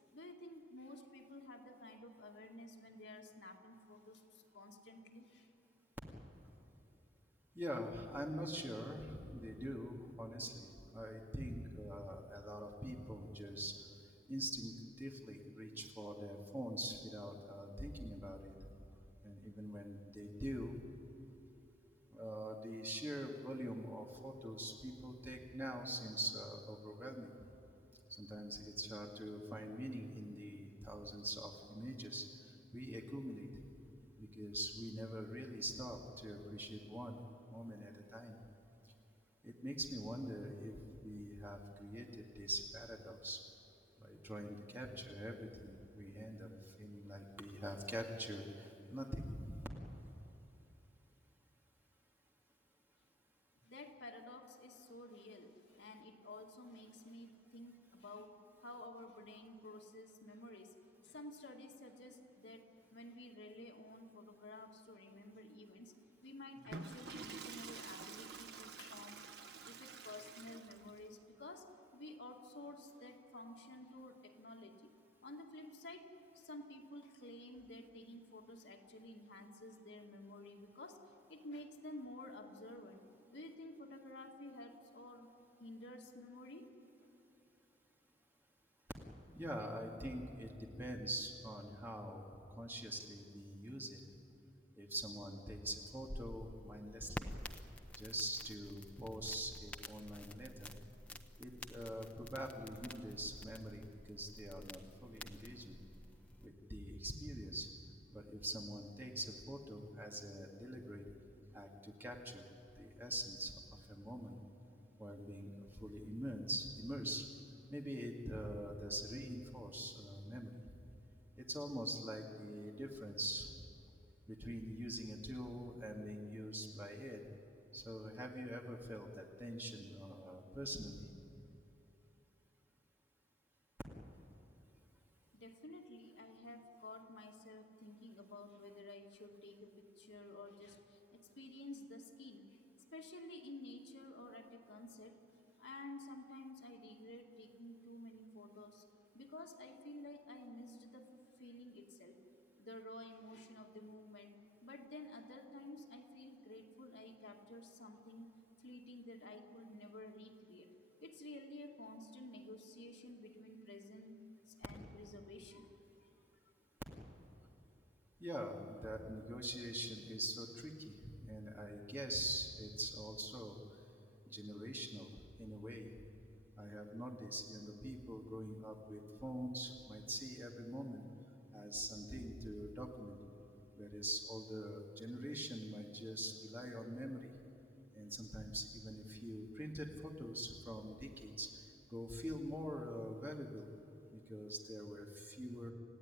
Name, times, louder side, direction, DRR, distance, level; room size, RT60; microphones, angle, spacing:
voice 1, 0.1-5.5 53.6-60.8 61.0-62.6 62.9-65.9 66.2-69.2 69.6-71.7 71.9-74.9 75.2-76.1 76.3-81.0 81.3-83.0 83.3-85.3 85.6-86.7 135.3-142.6 142.9-145.2 145.6-148.8 149.1-151.1 151.4-152.2 152.6-154.3 154.6-158.3 158.6-160.7 161.0-166.1, left 1 dB, 80° left, 2 dB, 2.1 m, -53 dB
voice 2, 7.5-10.7 10.9-13.9 14.3-18.5 19.2-20.8 22.1-27.4 28.1-32.3 32.7-33.5 34.2-37.2 37.5-38.4 39.4-40.7 41.0-43.4 44.0-49.7 89.3-94.0 94.8-97.3 98.0-100.7 101.4-105.8 106.4-107.7 108.1-111.1 111.5-112.5 112.8-114.4 115.0-117.3 117.7-120.5 121.4-123.5 124.3-127.2 127.7-131.0 168.2-173.8 174.3-175.9 176.6-181.0 181.5-183.2 183.8-187.3 187.9-191.6 191.9-193.7 194.1-195.7, equal, 10° right, 0 dB, 2.2 m, -45 dB
Water / Toilet flush, 66.6-71.1, right 4 dB, 60° right, 1.1 m, -50 dB
sound 1, 95.8-106.5, left 1 dB, 5° left, 0.8 m, -51 dB
29.0 x 15.5 x 9.8 m, 3.0 s
head